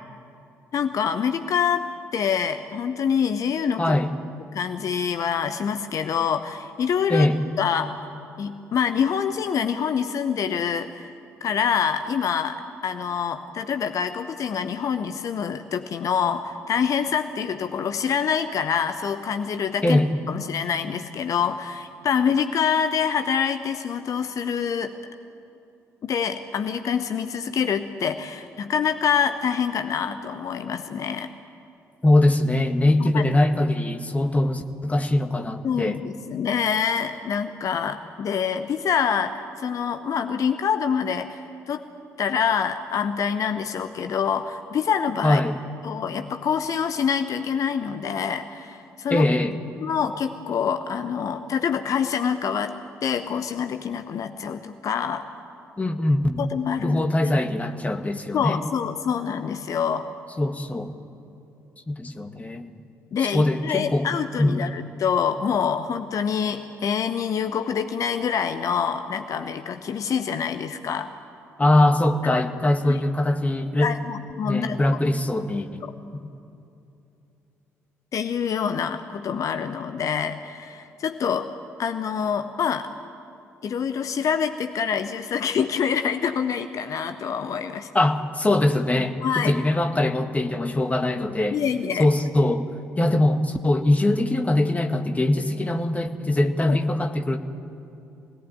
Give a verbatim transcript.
なんかアメリカって本当に自由の国っはい。て感じはしますけど、いろいろなんええ。か、いまあ日本人が日本に住んでるから、今、あの、例えば外国人が日本に住む時の大変さっていうところを知らないから、そう感じるだけなのかもええ。しれないんですけど、やっぱアメリカで働いて仕事をする、で、アメリカに住み続けるって、なかなか大変かなと思いますね。そうですね。ネイティブでない限り相当難しいのかなっそうでて。すね。なんか、で、ビザ、その、まあ、グリーンカードまで取ったら安泰なんでしょうけど、ビザの場はい。合をやっぱ更新をしないといけないので、そえのえ。も結構、あの、例えば会社が変わって更新ができなくなっちゃうとか、うんうんうん。こともあるの。不法滞在になっちゃうんですよそうね。そう、そうなんですよ。そうそう。そうですよね。そこで、で結構、一回アウトになうん。ると、もう本当に永遠に入国できないぐらいの、なんかアメリカ厳しいじゃないですか。ああ、そっか。一回そういう形、ブはい、レ問ね、ブラックリ題もストに。っていうようなこともあるので、ちょっと、あの、まあ、いろいろ調べてから移住先決められた方がいいかなとは思いました。あ、そうですね。ちょっはい。と夢ばっかり持っていてもしょうがないのいえで、そうすいえ。ると、いや、でも、そう、移住できるかできないかって現実的な問題って絶対降りかかってくる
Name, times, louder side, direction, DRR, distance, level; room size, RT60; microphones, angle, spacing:
voice 1, 0.7-1.9 2.1-4.0 4.5-7.3 7.6-7.9 8.4-11.1 11.4-12.6 12.8-20.0 20.3-24.9 26.0-31.3 33.0-33.2 35.6-41.8 42.2-45.4 45.8-49.3 49.8-52.7 53.0-55.2 56.4-57.1 58.3-60.1 63.1-71.1 72.8-73.0 73.8-74.8 78.1-81.5 81.8-82.9 83.6-87.9 89.2-89.5 91.5-92.1 96.7-96.8, left 7 dB, 45° left, 9 dB, 1.0 m, -26 dB
voice 2, 3.8-4.1 7.1-7.4 19.8-20.1 32.0-36.0 45.2-45.6 49.1-49.6 55.8-56.4 56.8-58.6 60.4-60.9 61.9-62.7 63.2-64.1 64.4-64.7 71.6-73.9 74.4-75.8 76.2-76.3 87.9-91.6 92.0-92.7 93.0-97.4, left 1 dB, 20° left, 6 dB, 1.8 m, -22 dB
24.5 x 18.0 x 9.1 m, 2.8 s
figure-of-eight pair, 45°, 8 cm